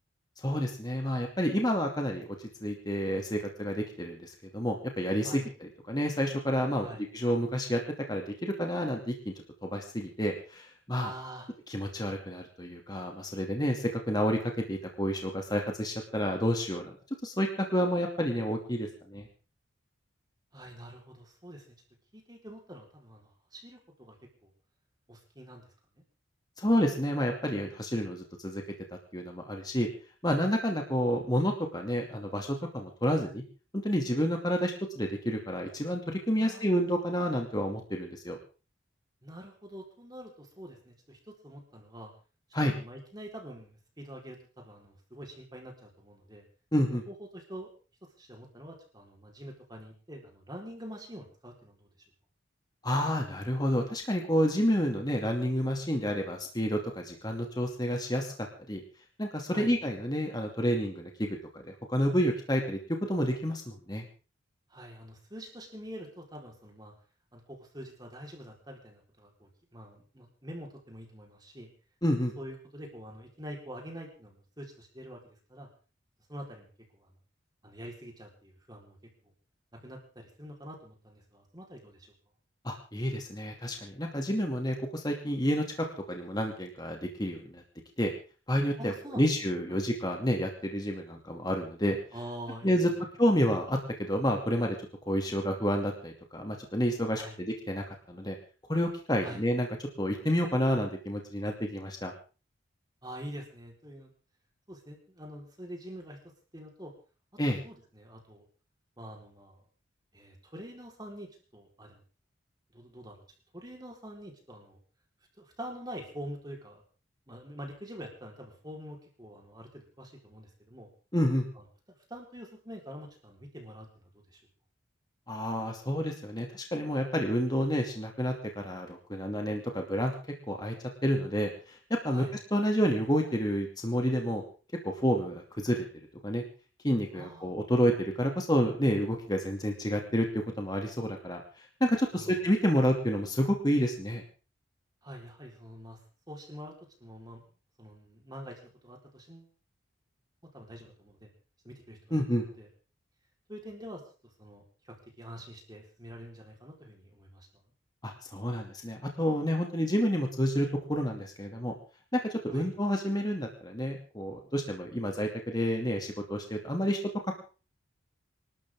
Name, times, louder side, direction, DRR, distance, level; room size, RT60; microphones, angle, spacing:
voice 1, 0.4-2.3 2.6-6.9 7.1-7.8 8.1-9.3 9.6-11.1 11.7-16.9 17.2-19.3 26.6-28.6 28.9-29.9 30.2-33.4 33.7-38.4 42.5-42.7 46.7-47.0 52.8-58.8 59.2-61.3 61.5-62.8 63.1-64.1 72.0-72.3 82.6-85.6 86.1-87.6 88.0-88.1 88.5-92.0 92.6-92.9 93.2-94.8 95.1-98.4 98.7-99.7 100.0-102.1 107.4-107.6 121.1-121.5 125.3-130.2 130.5-130.7 131.0-132.2 132.5-134.4 134.8-135.8 136.2-136.4 136.8-140.3 140.6-144.2 152.1-152.4 158.0-161.7 162.1-167.3, equal, 20° left, 2 dB, 2.6 m, -29 dB
voice 2, 11.0-11.5 20.5-21.7 22.1-24.2 24.4-24.5 25.1-25.7 36.4-36.8 39.2-42.1 42.6-46.4 47.1-47.7 48.0-51.9 59.5-59.7 64.7-66.9 67.3-71.7 72.4-75.7 76.3-77.1 77.6-79.3 79.7-82.1 88.8-89.2 89.7-89.8 92.1-93.1 97.1-97.4 99.2-99.4 103.0-104.1 104.7-106.2 106.5-106.9 107.3-108.4 109.0-109.6 110.1-112.0 112.7-113.2 113.5-114.8 115.4-116.8 117.3-120.9 121.9-124.4 132.1-132.3 137.1-137.6 142.1-142.4 145.0-146.0 146.3-147.4 147.8-149.5 150.5-151.3 151.6-152.7 153.5-157.5 162.5-162.7, equal, 20° right, 1 dB, 4.5 m, -46 dB
28.0 x 12.5 x 3.8 m, 0.37 s
head